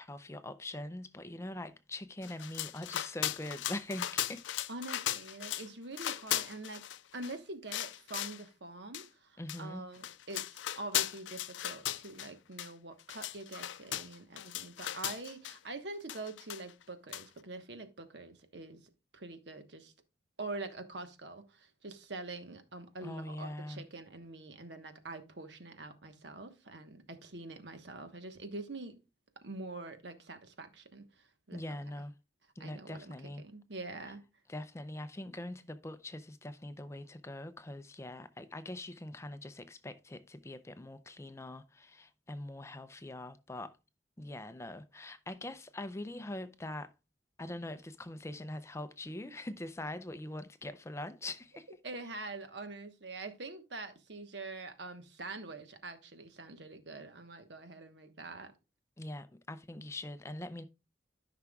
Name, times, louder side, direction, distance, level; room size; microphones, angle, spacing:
voice 1, 0.0-4.5 9.4-9.8 23.0-23.8 31.5-32.1 32.6-33.4 34.5-43.7 44.2-46.9 47.4-51.7 59.0-60.6, left 1 dB, 15° left, 0.5 m, -43 dB
sound 1, 2.2-5.7 5.9-7.3 7.7-8.4 8.9-9.1 9.5-9.6 10.0-12.3 12.6-12.7 13.0-15.6 16.1-16.8 17.1-17.3, left 12 dB, 80° left, 0.4 m, -37 dB
voice 2, 4.7-6.8 7.1-18.8 19.1-19.9 20.4-28.9 29.4-31.6 32.6-33.1 33.4-34.2 51.8-58.5, right 2 dB, 70° right, 1.2 m, -45 dB
13.0 x 5.8 x 2.3 m
head